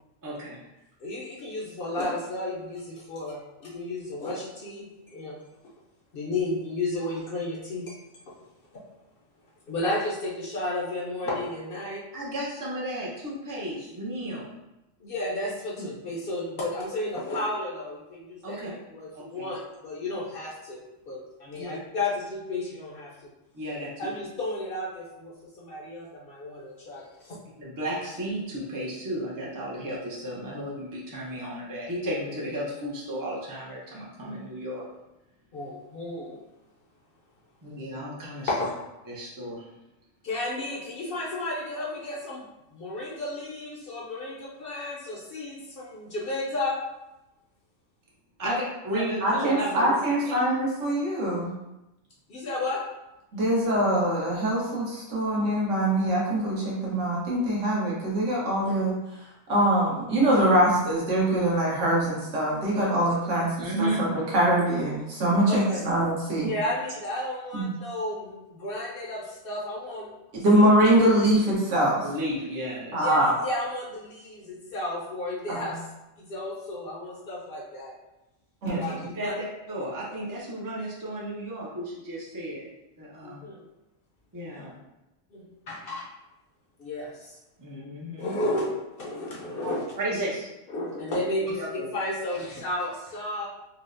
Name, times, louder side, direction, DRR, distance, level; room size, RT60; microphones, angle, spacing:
voice 1, 0.2-0.6 11.2-11.3 12.1-14.5 15.8-16.0 18.4-18.7 19.3-19.5 21.6-21.7 23.5-23.9 27.6-34.8 37.6-38.5 39.1-39.7 48.4-48.6 48.8-49.9 50.2-50.5 63.5-64.0 72.0-73.1 78.6-78.8 79.1-82.7 83.0-83.4 84.3-84.8 87.6-88.4 89.6-90.5 91.5-91.9, right 1 dB, 35° right, -5 dB, 0.3 m, -33 dB
voice 2, 1.0-5.4 6.1-8.0 8.7-8.8 9.7-12.1 15.0-18.6 18.9-23.3 24.0-27.4 35.5-36.4 38.5-38.7 40.2-42.5 42.7-46.8 48.4-48.6 48.9-49.0 52.3-52.8 65.5-65.8 66.4-70.1 73.0-75.8 76.2-78.0 78.7-79.3 83.2-83.6 84.6-84.7 85.3-86.1 86.8-87.4 88.2-89.8 90.7-93.5, left 2 dB, 55° left, -4 dB, 0.7 m, -33 dB
voice 3, 49.2-51.5 53.3-59.0 59.5-63.5 63.8-66.5 67.5-67.7 70.3-71.9 72.9-73.3 75.5-75.7 78.6-79.0, right 1 dB, 70° right, -4 dB, 1.2 m, -23 dB
4.1 x 2.0 x 2.5 m, 0.95 s
omnidirectional pair, 1.3 m